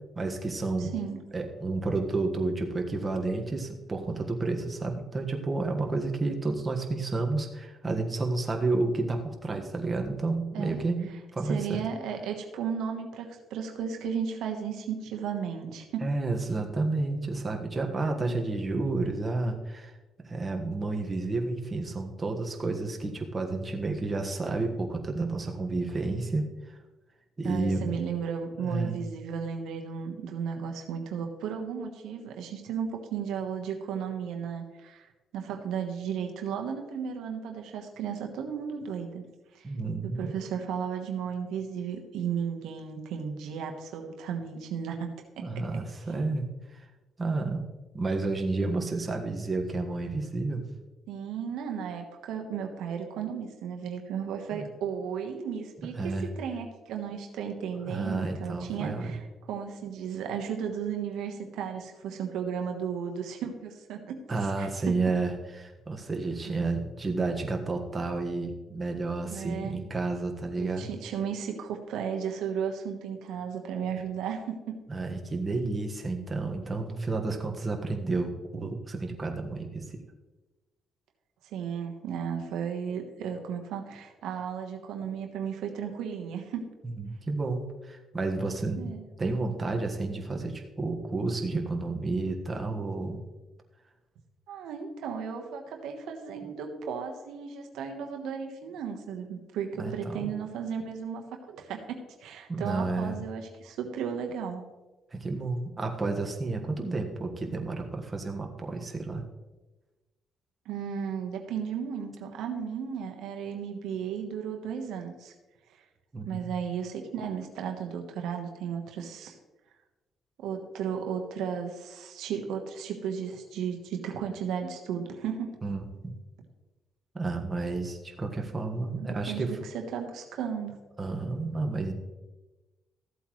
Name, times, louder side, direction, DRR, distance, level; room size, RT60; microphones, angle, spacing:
voice 1, 0.1-0.9 1.3-11.8 16.0-19.9 20.2-26.8 27.4-27.9 28.6-29.0 39.6-40.3 45.4-46.4 47.2-47.6 47.9-50.6 54.5-54.7 56.0-56.3 57.9-59.1 64.3-65.3 65.6-70.9 74.9-80.0 86.8-88.9 89.2-93.2 99.8-100.3 102.5-103.2 105.1-109.2 116.1-116.5 125.6-126.1 127.1-129.5 131.0-131.9, right 3 dB, 30° right, 2 dB, 1.5 m, -31 dB
voice 2, 0.8-1.2 10.5-10.8 11.4-16.0 27.4-39.2 39.5-39.7 40.0-45.1 45.4-45.6 46.1-46.3 51.1-65.0 66.5-66.7 69.3-69.8 70.6-74.8 81.4-86.6 88.7-89.0 94.5-101.2 101.5-104.6 110.6-115.3 116.2-119.4 120.4-125.5 129.0-130.8, right 7 dB, 85° right, 3 dB, 1.2 m, -34 dB
14.5 x 8.1 x 3.2 m, 1.1 s
cardioid pair, 90°, 0 cm